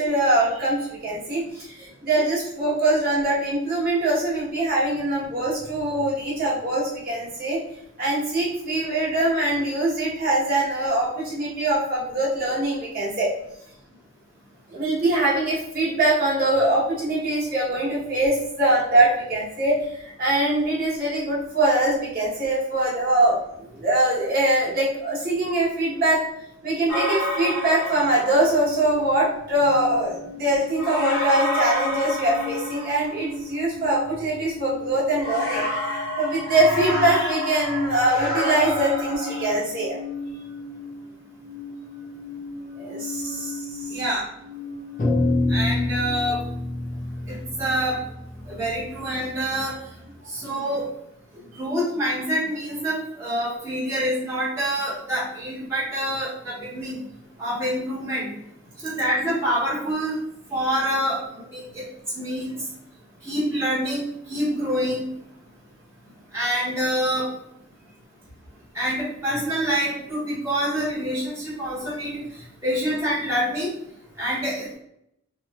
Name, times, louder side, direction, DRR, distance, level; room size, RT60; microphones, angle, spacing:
voice 1, 0.0-7.6 8.0-13.3 14.7-26.2 26.6-35.6 35.9-40.0 42.8-43.8, right 1 dB, 40° right, -6 dB, 0.9 m, -23 dB
sound 1, 26.9-28.6 30.7-33.3 35.2-39.6, left 1 dB, 90° left, 1.0 m, -28 dB
sound 2, 28.6-46.2, left 3 dB, 85° right, 0.5 m, -38 dB
voice 2, 43.9-44.3 45.5-46.4 47.3-48.0 48.5-49.7 50.3-50.9 51.6-57.0 57.4-58.3 58.8-60.1 60.5-61.8 62.1-62.6 63.2-65.0 66.3-67.3 68.7-72.2 72.6-73.7 74.2-74.8, equal, 15° right, -10 dB, 0.6 m, -26 dB
sound 3, 45.0-49.5, left 2 dB, 35° left, 0.5 m, -26 dB
2.9 x 2.4 x 2.2 m, 0.77 s
head